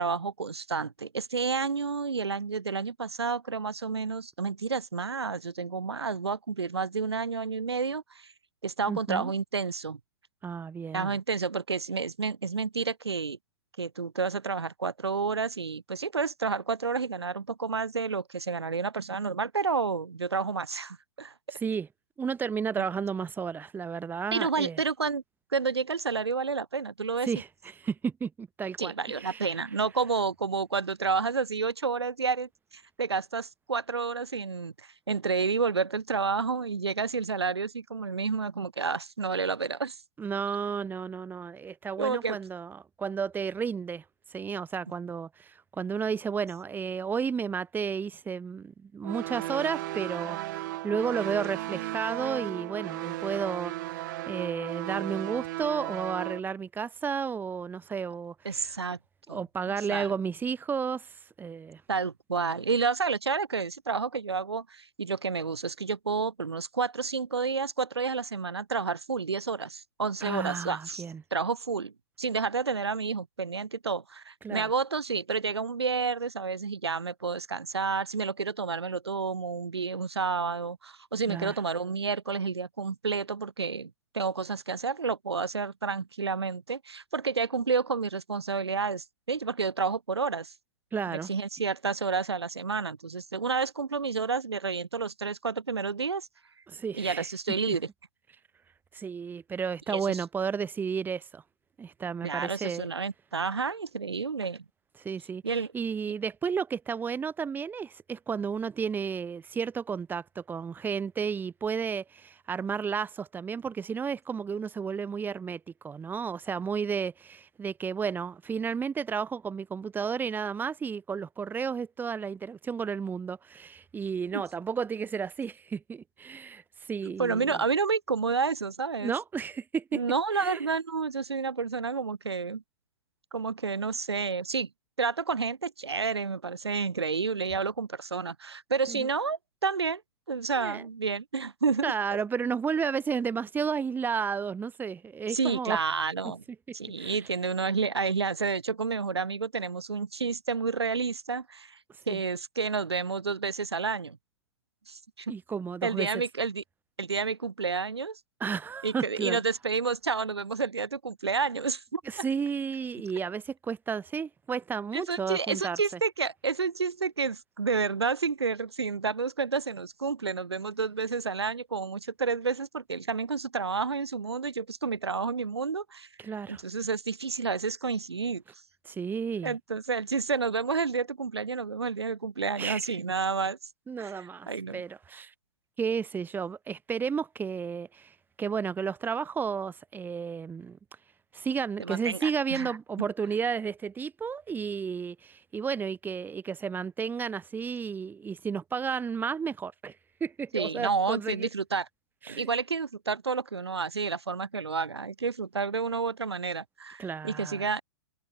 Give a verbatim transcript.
trabajo constante. Este año y el año, desde el año pasado, creo más o menos, no mentiras, más, yo tengo más, voy a cumplir más de un año, año y medio, que he estado con trabajo Ujú. intenso, Ah, trabajo bien. intenso, porque es, me- es, men- es mentira que, que tú te vas a trabajar cuatro horas y pues sí, puedes trabajar cuatro horas y ganar un poco más de lo que se ganaría una persona normal, pero yo trabajo más. Sí, uno termina trabajando más horas, la Pero verdad, vale, eh, pero cuando, cuando llega el salario vale la pena, tú lo ves sí, y tal sí, cual. valió la pena. No como, como cuando trabajas así ocho horas diarias, te gastas cuatro horas en, entre ir y volver del trabajo y llegas y el salario así como el mismo, como que ah, no vale la pena. No, no, no, no. Está Como bueno que cuando, cuando te rinde, ¿sí? O sea, cuando, cuando uno dice, bueno, eh, hoy me maté, hice mm, muchas horas, pero luego lo veo reflejado y bueno, y puedo eh, darme un gusto o arreglar mi casa o no sé, o, o exacto, pagarle algo a exacto. mis hijos. eh, Tal cual. Y lo, o sea, lo chévere que ese trabajo que yo hago y lo que me gusta es que yo puedo por unos cuatro o cinco días, cuatro días a la semana trabajar full, diez horas, once horas, ah, Ah, bien, trabajo full, sin dejar de atender a mi hijo pendiente y todo. Me claro. agoto, sí, pero llega un viernes a veces y ya me puedo descansar. Si me lo quiero tomar, me lo tomo un vie- un sábado, o si me quiero Claro. tomar un miércoles el día completo porque tengo cosas que hacer, lo puedo hacer tranquilamente porque ya he cumplido con mis responsabilidades, ¿sí? Porque yo trabajo por horas, me Claro. exigen ciertas horas a la semana. Entonces, una vez cumplo mis horas, me reviento los tres, cuatro primeros días Sí. y ya el resto estoy libre. Sí, pero está Y eso bueno es, poder decidir eso. Está, me claro, eso es parece, una ventaja increíble. sí, sí. Y el, Y después lo que está bueno también es, es cuando uno tiene cierto contacto con gente y puede armar lazos también, porque si no es como que uno se vuelve muy hermético, ¿no? O sea, muy de, de que, bueno, finalmente trabajo con mi computadora y nada más, y con los correos es toda la interacción con el mundo. Y no, tampoco tiene que ser así. bueno, a mí no, a Sí, mí no me incomoda eso, ¿no? ¿sabes? No, la verdad no, yo soy una persona como que, como que no sé, sí, trato con gente chévere, me parece increíble y hablo con personas, pero si Ujú. no, también, o sea, Eh, bien. claro, pero nos vuelve a veces demasiado aislados, no sé, es Sí, como... claro. Sí. Sí, tiende uno a aisle- a aislarse. De hecho, con mi mejor amigo tenemos un chiste muy realista, Sí, que es que nos vemos dos veces al año. y como dos El día de mi, veces. el di- el día de mi cumpleaños y, que, y nos Claro. despedimos, chao, nos vemos el día de tu cumpleaños. Sí, y a veces cuesta, sí, cuesta Es un, mucho chi- es un juntarse. chiste que, es un chiste que es de verdad, sin querer, sin darnos cuenta, se nos cumple. Nos vemos dos veces al año, como mucho tres veces, porque él también con su trabajo y en su mundo, y yo pues con mi trabajo en mi mundo. Claro, Entonces es difícil a veces coincidir. sí, Entonces el chiste, nos vemos el día de tu cumpleaños, nos vemos el día de tu cumpleaños, así, nada más. nada Ay, más, no. pero qué sé yo, esperemos que, que bueno, que los trabajos em, sigan, Se que se mantengan. siga viendo oportunidades de este tipo y, y bueno, y que, y que se mantengan así y, y si nos pagan más, mejor. O Sí, sea, no, que conseguir. disfrutar. Igual hay que disfrutar todo lo que uno hace y de la forma que lo haga. Hay que disfrutar de una u otra manera y que Claro. siga.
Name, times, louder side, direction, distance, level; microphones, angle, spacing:
voice 1, 0.0-8.3 8.6-10.0 10.9-13.4 13.8-21.3 24.3-25.2 25.5-27.3 28.8-34.7 35.1-40.0 42.0-42.4 58.4-59.0 59.3-59.4 59.9-60.1 61.9-71.0 71.3-71.9 72.2-90.5 91.1-96.3 96.9-97.9 99.9-100.2 102.2-104.6 105.4-105.7 124.3-124.4 127.0-129.1 129.9-132.6 133.3-134.7 135.0-140.0 140.3-141.9 145.3-146.4 146.7-151.8 152.1-154.2 154.9-155.4 155.8-156.6 157.0-158.2 158.8-162.0 164.9-176.1 176.5-178.4 179.4-183.6 184.0-184.8 191.8-192.8 200.5-201.9 202.3-207.8, right 5 dB, 75° right, 4.5 m, -30 dB
voice 2, 8.9-9.3 10.4-11.1 21.6-21.9 22.2-24.8 27.3-27.5 27.8-29.5 40.2-44.0 44.3-53.7 54.3-58.7 59.3-61.8 70.2-71.2 74.4-74.6 81.3-81.6 90.9-91.3 96.7-97.3 97.7-97.8 98.9-101.4 101.8-102.9 105.0-105.4 105.7-126.6 126.9-127.5 129.0-130.0 130.4-130.6 138.9-139.1 140.6-140.8 141.8-145.8 147.0-147.2 152.1-152.2 155.3-156.1 158.4-159.4 162.1-165.8 176.2-176.6 178.9-179.6 182.6-182.8 183.9-185.3 185.8-190.8 191.3-200.0 200.2-201.5 202.2-202.5 207.0-207.6, right 6 dB, 15° right, 5.3 m, -32 dB
sound 1, 49.0-56.4, right 17 dB, 45° right, 5.0 m, -35 dB
figure-of-eight pair, 110°, 14 cm